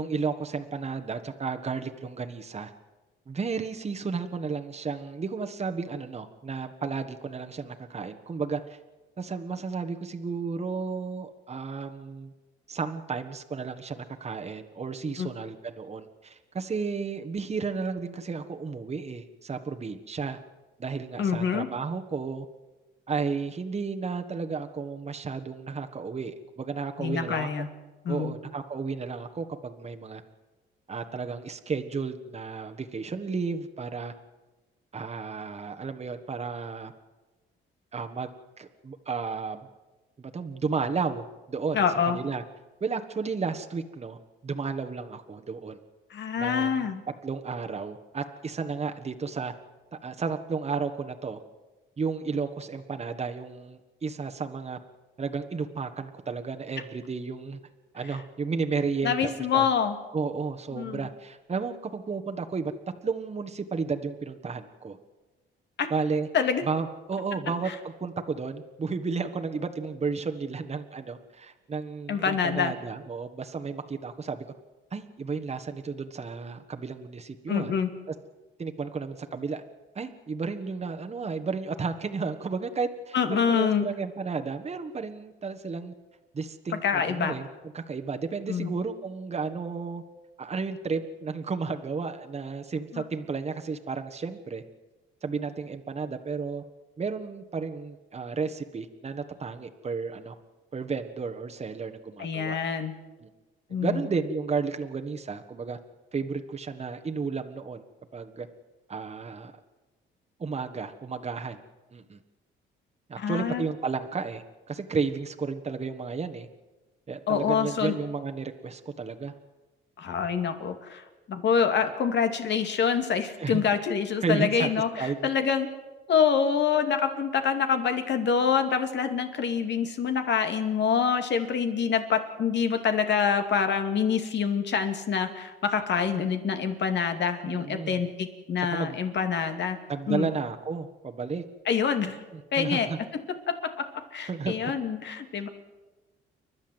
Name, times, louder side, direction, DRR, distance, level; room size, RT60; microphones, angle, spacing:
voice 1, 0.0-2.7 3.3-8.8 9.2-12.3 12.7-20.4 20.8-22.5 23.1-27.5 28.1-30.2 30.9-34.1 34.9-36.9 37.9-39.7 40.2-42.4 42.8-45.8 46.4-46.9 47.2-49.5 50.0-51.4 52.0-54.8 55.2-57.6 57.9-59.7 60.1-62.7 63.0-65.0 65.9-66.3 66.6-74.4 74.9-77.7 78.6-79.6 79.9-85.9 86.3-87.5 87.7-90.0 90.4-94.6 95.2-96.6 97.0-100.3 100.7-102.6 103.2-103.3 103.7-105.8 106.1-107.8 108.1-108.5 108.9-109.5 110.4-111.6 111.9-112.2 113.1-116.5 117.1-119.3 123.4-123.8 124.2-124.7 125.0-125.3 137.5-138.0 138.7-139.0 139.9-141.4 142.3-143.0 144.3-144.7, right 5 dB, 30° right, 6 dB, 1.5 m, -33 dB
voice 2, 21.2-21.7 27.0-27.7 28.0-28.3 41.7-42.2 46.1-47.0 59.0-60.0 60.7-61.0 65.8-65.9 66.3-66.6 67.7-67.8 72.1-72.7 77.5-77.9 83.1-83.9 86.8-87.3 88.5-88.7 92.9-93.0 102.2-102.9 103.7-104.0 113.2-113.7 117.3-117.9 120.0-125.7 126.1-139.8 140.1-140.3 141.7-142.2 142.5-142.9 143.5-143.8 144.1-145.5, left 7 dB, 65° left, 7 dB, 2.5 m, -26 dB
30.0 x 11.5 x 7.9 m, 1.2 s
cardioid pair, 90°, 20 cm